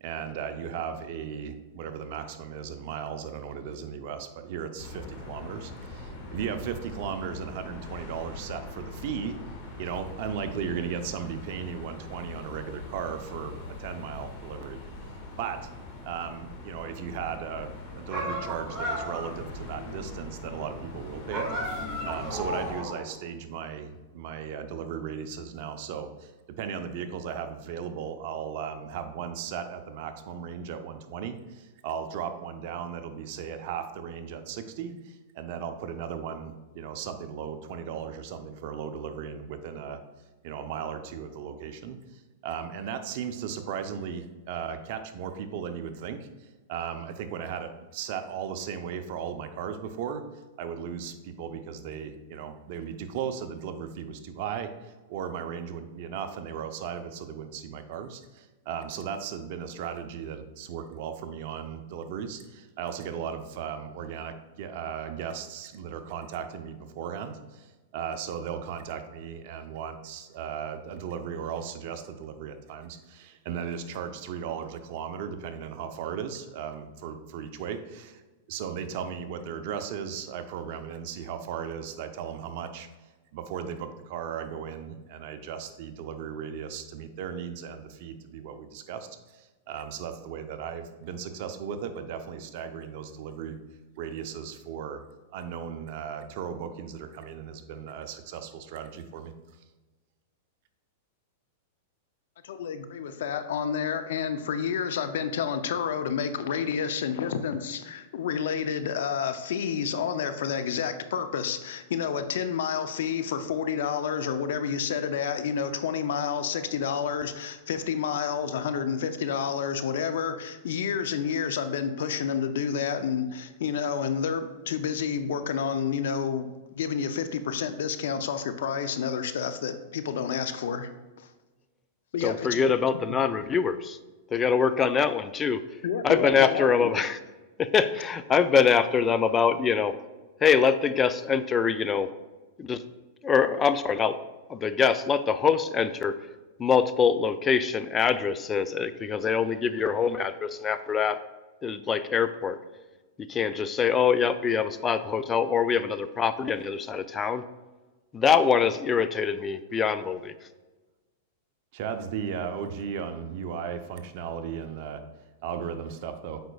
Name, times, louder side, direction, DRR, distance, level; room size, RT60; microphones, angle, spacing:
voice 1, 0.0-9.4 9.8-14.8 15.4-15.6 16.0-21.8 22.0-26.3 26.6-34.9 35.3-40.0 40.4-42.0 42.4-46.2 46.7-50.2 50.6-67.6 67.9-78.2 78.5-82.9 83.3-89.1 89.7-93.6 94.0-95.0 95.3-99.3 161.7-165.0 165.4-166.4, right 7 dB, 55° right, 8 dB, 0.6 m, -36 dB
sound 1, 4.8-22.8, left 2 dB, 45° left, 1.8 m, -41 dB
sound 2, 18.1-19.4 21.3-23.1, equal, 20° right, 1.8 m, -33 dB
voice 2, 102.4-130.9 132.1-132.6 135.8-136.9, left 7 dB, 75° left, 10 dB, 0.5 m, -29 dB
voice 3, 132.2-134.0 134.3-135.6 136.0-137.2 137.6-139.9 140.4-142.1 142.6-142.8 143.2-144.2 144.5-146.1 146.6-151.2 151.6-152.6 153.3-157.4 158.1-160.3, left 6 dB, 20° left, 12 dB, 0.3 m, -24 dB
7.8 x 5.1 x 2.4 m, 1.2 s
hypercardioid pair, 130°, 0 cm